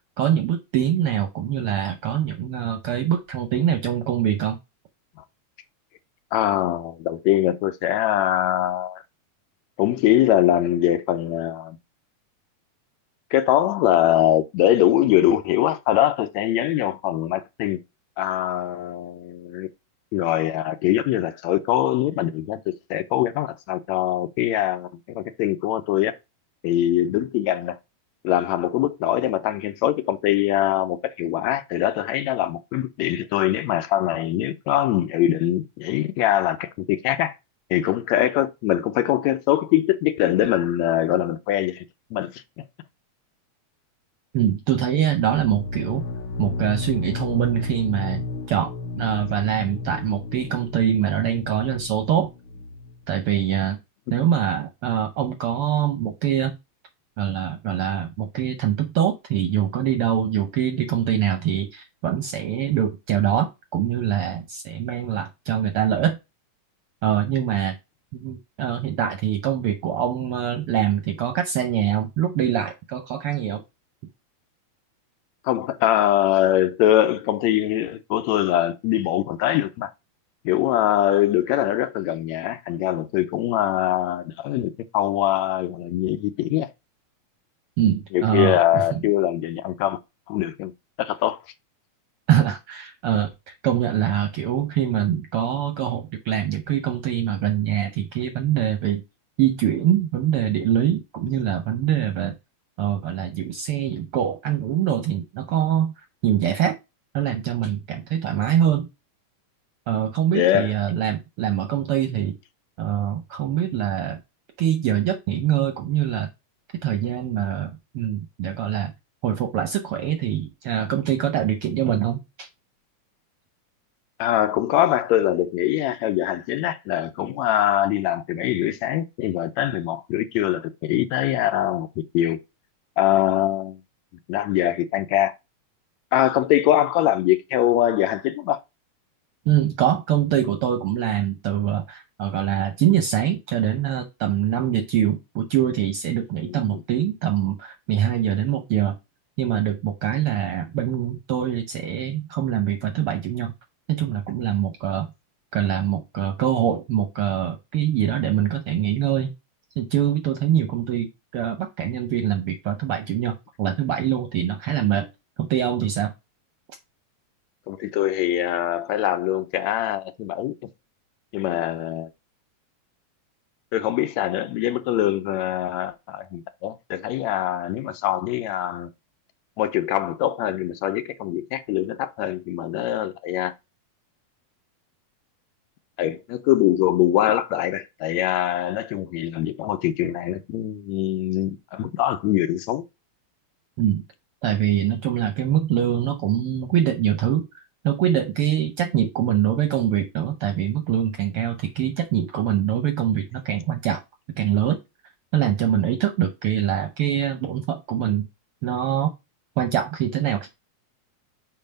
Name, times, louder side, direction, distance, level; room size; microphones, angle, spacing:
voice 1, 0.2-4.6 44.3-46.1 46.4-48.7 49.0-52.3 53.1-53.8 54.1-56.6 57.2-66.2 67.0-67.8 68.2-73.6 87.8-89.0 92.3-99.0 99.4-102.3 102.8-105.9 106.2-106.8 107.1-108.9 109.9-112.3 112.8-114.2 114.6-116.3 116.8-118.9 119.2-122.5 139.5-149.0 149.4-153.5 153.9-155.1 155.5-159.3 159.8-165.1 165.4-166.1 193.8-194.0 194.4-197.5 197.8-204.0 204.4-204.8 205.3-208.3 208.6-209.1 209.6-210.5, right 10 dB, 70° right, 1.3 m, -24 dB
voice 2, 6.3-9.0 9.8-11.8 13.3-17.8 18.2-19.7 20.1-22.6 22.9-24.9 25.2-26.1 26.6-27.8 28.2-37.4 37.7-41.9 42.1-42.4 75.4-79.9 80.5-86.7 88.1-90.0 90.3-90.7 91.0-91.4 110.3-110.8 124.2-131.9 132.1-132.4 133.0-133.8 134.3-135.3 136.1-138.6 146.4-146.8 167.7-170.5 171.3-172.1 173.7-178.9 179.6-183.5 186.0-192.8, left 13 dB, 80° left, 1.9 m, -22 dB
sound 1, 45.4-53.0, left 3 dB, 60° left, 1.4 m, -32 dB
5.6 x 4.6 x 5.2 m
omnidirectional pair, 3.3 m